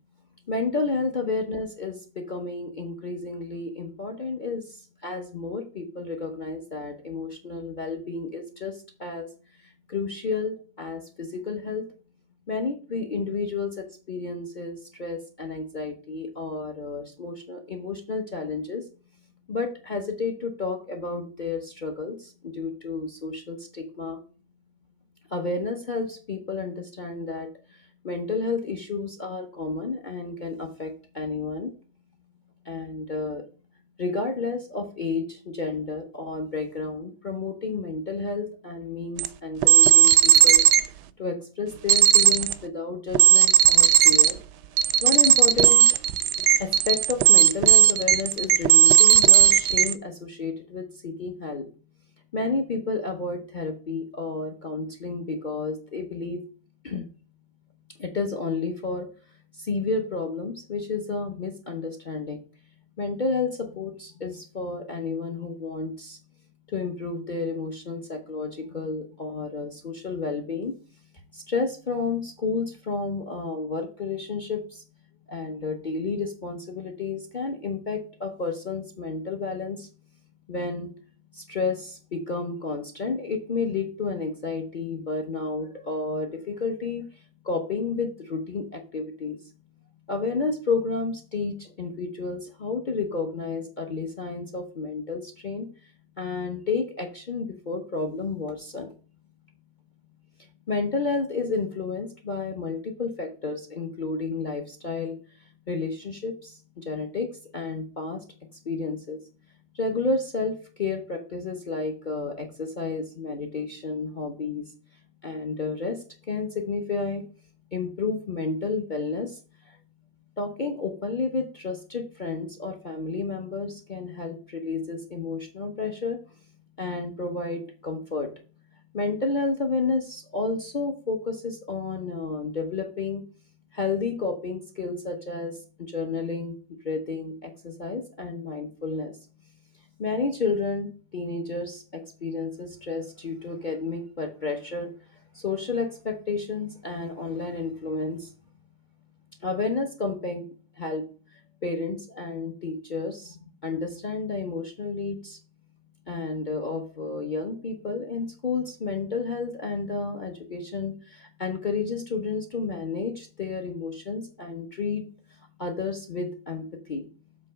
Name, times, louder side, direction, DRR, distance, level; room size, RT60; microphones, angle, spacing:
voice 1, 0.5-9.3 9.6-11.9 12.5-18.8 19.5-24.2 25.3-31.7 32.6-33.4 34.0-40.6 41.2-44.4 45.0-46.0 46.6-51.6 52.3-56.4 56.8-57.0 58.0-59.1 59.6-62.4 63.0-66.2 66.7-70.7 71.3-74.8 75.3-79.9 80.5-80.9 81.3-87.0 87.4-89.4 90.1-95.7 96.2-98.9 100.7-105.2 105.7-108.2 108.6-109.2 109.7-114.6 115.2-117.2 117.7-119.4 120.4-126.2 126.8-128.3 128.9-133.2 133.7-136.6 136.8-139.1 140.0-144.9 145.3-148.3 149.4-150.5 150.8-151.0 151.3-155.4 156.1-165.0 165.6-167.1, left 4 dB, 40° left, 4 dB, 0.7 m, -31 dB
sound 1, 39.2-39.3 39.6-40.9 41.9-42.5 43.1-44.3 44.8-49.9, right 11 dB, 75° right, 1.1 m, -16 dB
7.7 x 3.2 x 6.2 m, 0.37 s
omnidirectional pair, 1.9 m